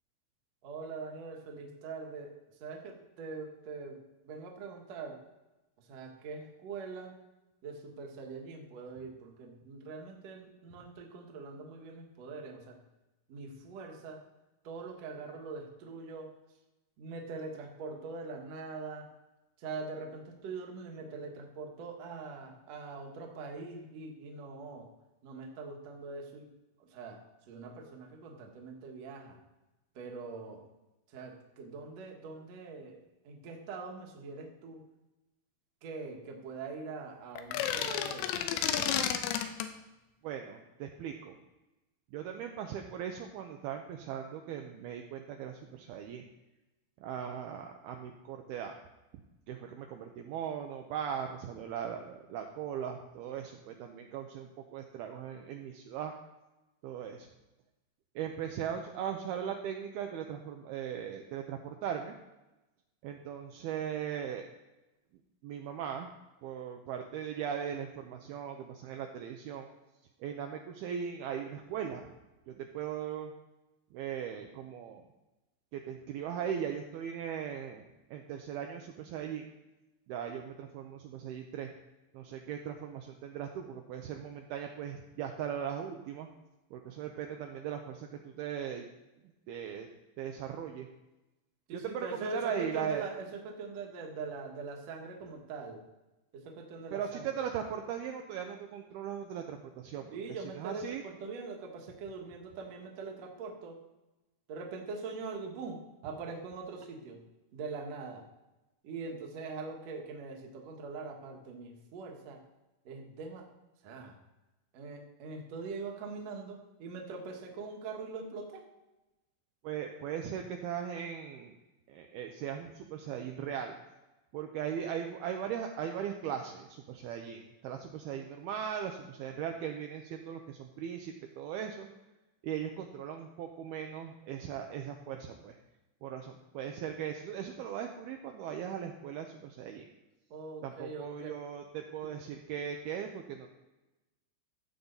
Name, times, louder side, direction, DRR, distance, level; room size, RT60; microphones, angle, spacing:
voice 1, 0.6-5.2 5.8-7.1 7.6-12.8 13.3-14.2 14.6-16.3 17.0-19.1 19.6-24.9 25.2-26.5 26.8-27.2 27.5-29.4 30.0-30.6 31.1-33.0 33.2-34.8 35.8-39.2 91.7-95.8 96.3-97.4 100.1-103.8 104.5-107.3 107.5-108.2 108.8-112.4 112.8-113.5 113.8-114.2 114.7-118.7 140.3-141.3, right 4 dB, 60° right, 1 dB, 1.8 m, -43 dB
sound 1, 37.4-39.7, left 9 dB, 85° left, 2.8 m, -31 dB
voice 2, 40.2-41.4 42.1-46.2 47.0-48.8 49.5-56.1 56.8-57.3 58.2-62.1 63.0-64.5 65.4-66.1 66.4-69.7 70.2-72.1 72.5-73.3 73.9-75.1 75.7-79.5 80.1-81.7 82.1-86.3 86.7-88.9 89.5-89.9 90.2-90.9 91.8-93.0 96.9-100.2 100.6-101.0 119.6-121.5 121.9-123.7 124.3-131.9 132.4-135.6 136.0-139.8 140.6-143.5, right 8 dB, 85° right, 4 dB, 2.2 m, -39 dB
15.5 x 7.2 x 4.0 m, 1.0 s
omnidirectional pair, 5.3 m